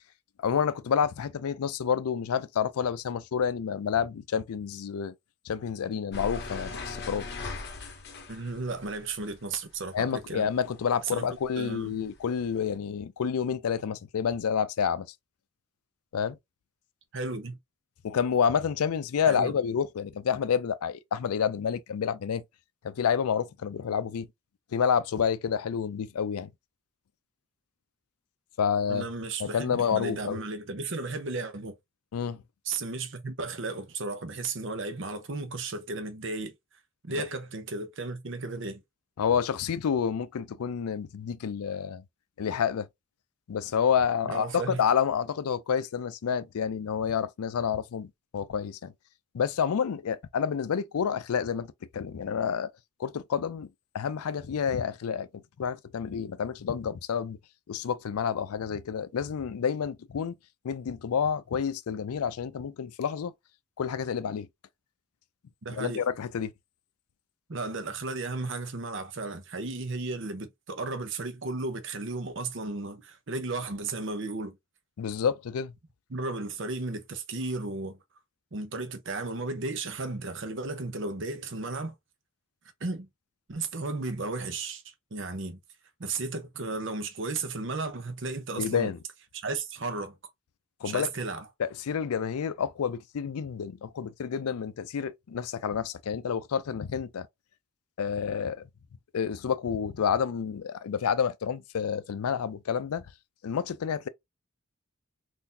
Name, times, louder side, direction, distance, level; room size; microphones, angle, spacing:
voice 1, 0.4-5.1 5.5-7.3 9.9-15.1 16.1-16.4 18.0-22.4 22.8-24.3 24.7-26.5 28.6-29.1 29.4-30.4 32.1-32.4 37.2-37.3 39.2-42.0 42.4-42.9 43.5-48.9 49.3-51.7 51.9-52.7 53.0-53.7 53.9-55.3 55.6-57.4 57.7-60.3 60.6-63.3 63.8-64.5 65.7-66.5 75.0-75.7 88.6-89.0 90.8-91.1 91.6-97.3 98.0-98.7 99.1-103.1 103.4-104.1, left 7 dB, 85° left, 0.4 m, -29 dB
sound 1, 6.1-10.8 11.1-12.7, left 3 dB, 50° left, 0.7 m, -40 dB
voice 2, 8.3-10.4 11.1-11.3 11.6-11.9 17.1-17.6 19.3-19.5 28.9-31.7 32.7-36.5 37.0-38.8 44.2-44.8 65.6-66.0 67.5-74.6 76.1-78.0 78.5-81.9 82.8-83.1 83.5-84.8 85.1-85.6 86.0-88.9 89.3-90.1 90.8-91.5, right 3 dB, 55° right, 0.7 m, -34 dB
3.8 x 2.6 x 2.6 m
head